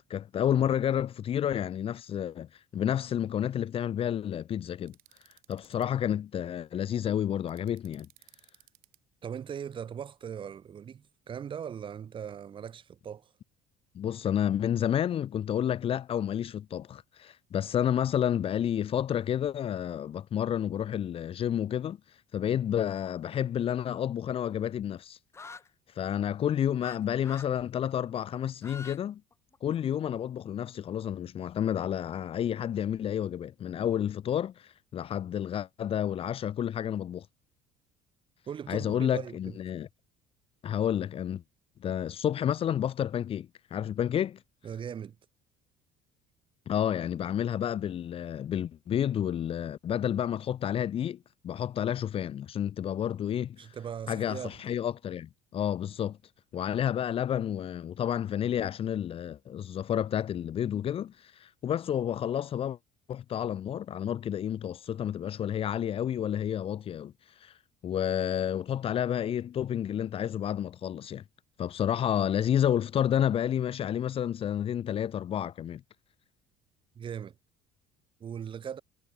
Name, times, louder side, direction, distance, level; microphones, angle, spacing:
voice 1, 0.0-2.5 2.7-5.0 5.5-8.1 13.9-22.0 22.3-25.2 25.9-29.2 29.6-37.2 38.7-39.9 40.6-41.4 41.8-44.4 46.7-51.2 51.4-53.7 54.1-56.2 56.5-62.8 63.1-67.6 67.8-71.2 71.6-75.8, left 10 dB, 40° left, 1.5 m, -30 dB
sound 1, 4.9-5.9 7.5-9.0, right 25 dB, 85° right, 8.0 m, -60 dB
voice 2, 9.2-13.3 38.5-39.5 44.6-45.2 53.6-54.6 77.0-77.4 78.2-78.8, right 8 dB, 35° right, 6.9 m, -39 dB
sound 2, 25.3-25.7 26.8-27.0 27.2-27.5 28.5-29.0 29.3-30.1, left 4 dB, 20° left, 3.4 m, -45 dB
cardioid pair, 140°, 15 cm